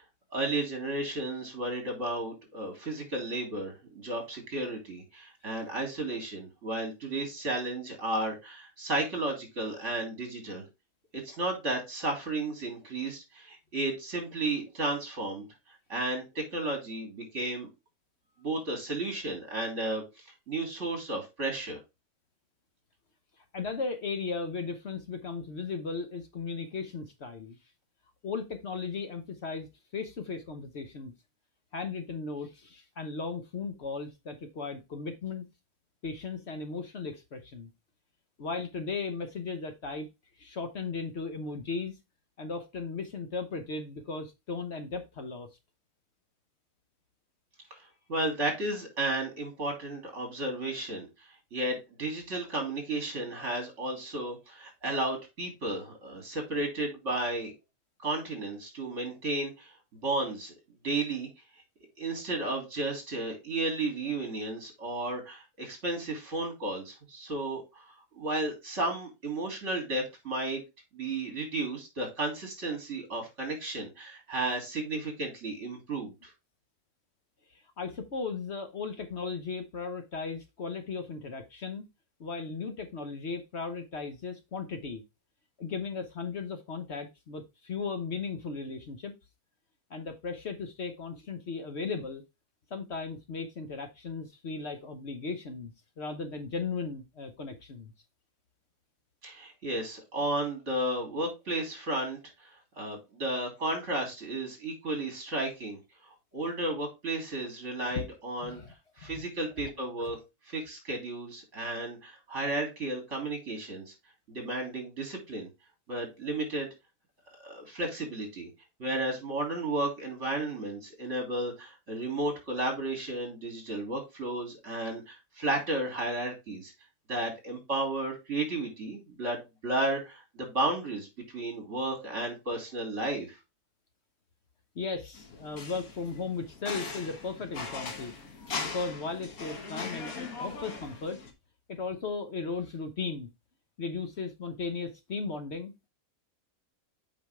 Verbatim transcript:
Earlier generations worried about uh, physical labor, job security, and isolation, while today's challenge are psychological and digital. It's not that sufferings increased, it simply transformed, and technology became both a solution and a new source of pressure. Another area where difference becomes visible is communication style. Old technology emphasized face to face conversations, handwritten notes, and long phone calls that required commitment, patience, and emotional expression. While today messages are typed, shortened into emojis, and often misinterpreted because tone and depth are lost. Well, that is an important observation. Yet, digital communication has also allowed people uh, separated by continents to maintain bonds daily instead of just uh, yearly reunions or expensive phone calls. So, while some emotional depth might be reduced, the consistency of connection has significantly improved. I suppose uh, old technology prioritized quality of interaction, while new technology prioritizes quantity, giving us hundreds of contacts but fewer meaningful relationships. And the pressure to stay constantly available sometimes makes interactions feel like obligations rather than genuine uh, connections. Yes, on the workplace front, uh, the contrast is equally striking. Older workplaces relied on physical paperwork, fixed schedules, and hierarchical communications, demanding discipline but limited uh, flexibility, whereas modern work environments enable remote collaboration, digital workflows, and flatter hierarchies that empower creativity but blur the boundaries between work and personal life. Yes, uh, work from home itself is a perfect example because while it saves time and, and offers comfort, it also erodes routine, reduces spontaneous team bonding,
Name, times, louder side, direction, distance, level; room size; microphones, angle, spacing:
voice 1, 0.3-10.6 11.1-15.4 15.9-17.7 18.4-20.0 20.5-21.8 48.1-51.1 51.5-57.5 58.0-59.7 60.0-60.5 60.8-61.3 62.0-67.6 68.1-70.6 70.9-76.3 99.2-102.2 102.8-105.8 106.3-108.6 109.0-110.2 110.5-113.9 114.3-115.5 115.9-116.7 117.4-118.5 118.8-126.7 127.1-131.1 131.3-133.4, right 2 dB, 55° right, 3.2 m, -33 dB
voice 2, 23.5-27.6 28.2-31.1 31.7-35.5 36.0-37.7 38.4-40.1 40.4-41.9 42.4-45.5 77.8-81.9 82.2-85.0 85.6-89.1 89.9-92.2 92.7-97.9 108.4-108.7 109.0-109.2 134.7-138.1 138.5-141.2 141.7-143.3 143.8-145.9, left 4 dB, 50° left, 1.1 m, -36 dB
sound 1, 135.1-141.3, left 4 dB, 80° left, 1.8 m, -40 dB
7.8 x 5.1 x 3.4 m
omnidirectional pair, 1.5 m